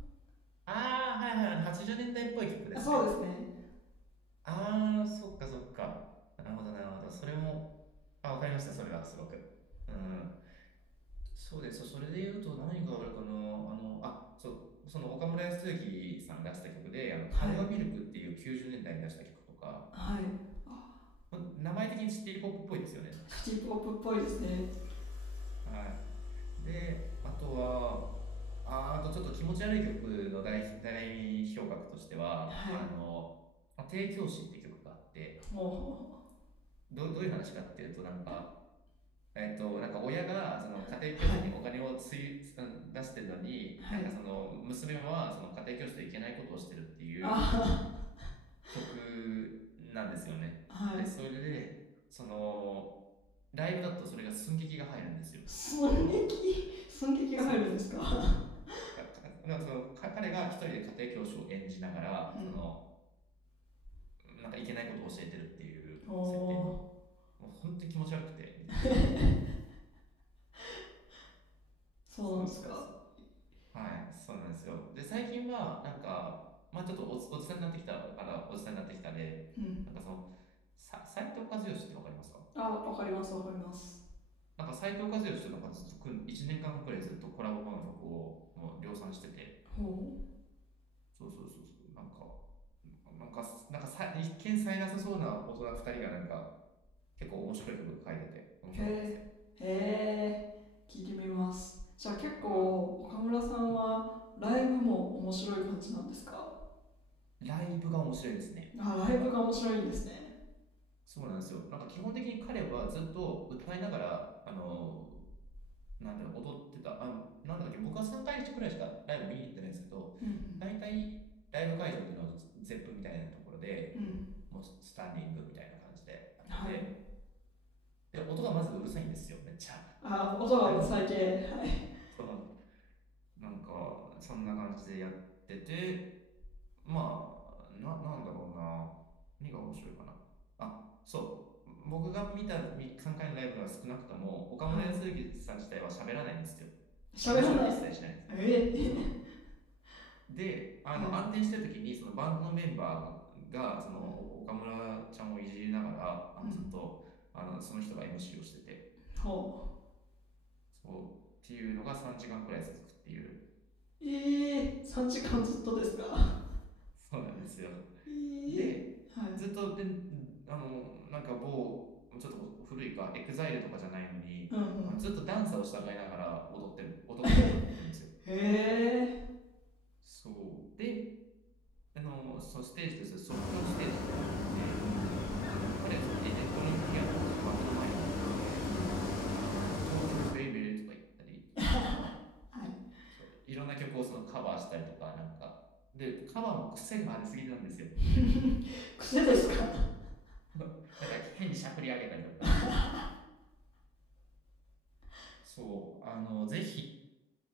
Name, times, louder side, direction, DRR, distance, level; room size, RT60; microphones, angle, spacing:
voice 1, 0.7-3.0 4.4-6.0 6.4-7.6 8.2-9.5 9.9-10.7 11.4-19.9 21.3-23.5 25.7-26.0 26.6-28.1 28.7-33.3 33.8-35.4 36.9-38.5 39.3-47.4 48.7-50.6 50.9-51.7 52.1-52.9 53.5-55.5 55.9-56.2 57.5-57.7 59.0-62.8 64.2-66.7 67.4-68.9 72.4-72.9 73.7-76.4 76.7-79.4 79.9-80.2 80.8-82.5 84.6-89.5 91.2-92.4 92.8-96.5 97.2-99.2 102.4-102.7 103.7-103.8 107.4-108.7 109.0-109.3 111.1-115.3 116.0-120.1 120.6-121.1 121.5-123.9 124.5-126.9 128.1-129.9 130.6-131.0 132.2-132.5 133.4-135.2 135.5-136.1 136.8-138.9 139.4-140.2 140.6-140.8 141.1-141.3 141.7-146.7 147.3-148.2 148.9-149.1 150.3-157.0 157.3-158.8 160.8-161.1 161.4-163.4 167.1-168.1 168.5-168.8 169.4-171.8 172.1-174.5 174.9-178.1 180.0-181.1 181.9-184.8 185.6-188.7 189.3-192.1 193.2-195.6 195.9-198.3 200.5-202.6 205.4-206.8, right 6 dB, 90° right, 4 dB, 0.4 m, -40 dB
voice 2, 2.8-3.5 17.3-17.6 19.9-20.3 20.7-20.9 23.3-24.6 32.5-32.8 35.5-36.1 41.2-41.4 43.8-44.1 47.2-48.3 48.6-48.9 50.7-51.0 55.5-58.3 58.7-59.0 62.3-62.5 66.0-66.7 68.7-69.5 70.5-70.8 71.1-71.3 72.1-72.8 79.6-79.7 82.5-83.9 89.7-90.1 98.7-99.1 99.6-100.4 100.9-101.7 102.0-106.5 108.7-110.3 120.2-120.6 123.9-124.1 126.4-126.8 130.0-132.2 144.6-144.9 147.1-147.8 148.3-149.3 149.8-150.1 150.9-151.1 156.4-156.6 159.1-159.6 164.0-166.6 168.1-168.7 169.2-169.4 174.5-174.9 176.5-176.6 177.2-177.9 178.2-179.2 184.8-185.5 188.6-188.9 191.6-192.1 192.5-193.3 198.0-199.8 200.9-201.2 202.4-203.1 205.1-205.4, left 1 dB, 30° left, -2 dB, 0.9 m, -33 dB
sound 1, 23.1-23.3 24.1-31.3, left 4 dB, 5° right, 1.3 m, -43 dB
sound 2, 183.3-190.3, left 2 dB, 60° left, 0.6 m, -36 dB
2.6 x 2.1 x 3.3 m, 0.97 s
cardioid pair, 110°, 17 cm